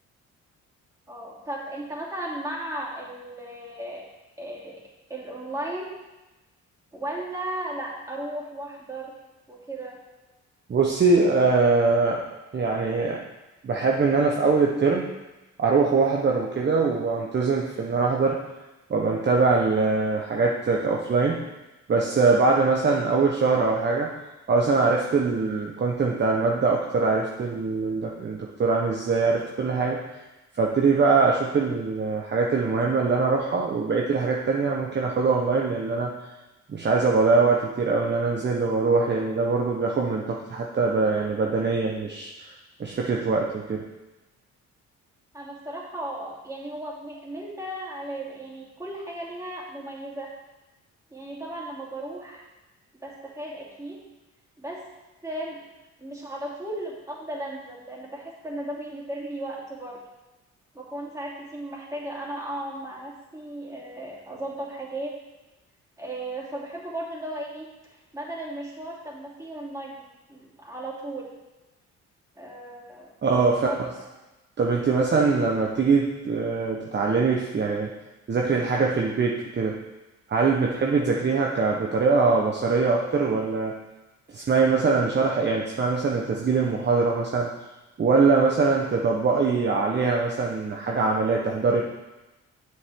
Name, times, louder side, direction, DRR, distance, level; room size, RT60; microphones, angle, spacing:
voice 1, 1.1-4.1 4.4-4.8 5.1-5.9 6.9-9.1 9.5-10.0 45.3-50.3 51.1-52.5 53.0-54.0 54.6-54.8 55.2-55.6 56.0-60.0 60.7-65.1 66.0-70.0 70.3-71.3 72.4-73.1 73.4-74.0, right 1 dB, 10° right, -5 dB, 2.9 m, -35 dB
voice 2, 10.7-12.2 12.5-13.2 13.6-15.1 15.6-18.4 18.9-21.4 21.9-24.1 24.5-30.0 30.6-36.1 36.7-42.3 42.8-43.8 73.2-73.9 74.6-77.9 78.3-79.8 80.3-83.7 84.3-87.5 88.0-91.8, right 4 dB, 35° right, -1 dB, 1.0 m, -23 dB
9.6 x 7.1 x 3.7 m, 1.1 s
cardioid pair, 90°, 30 cm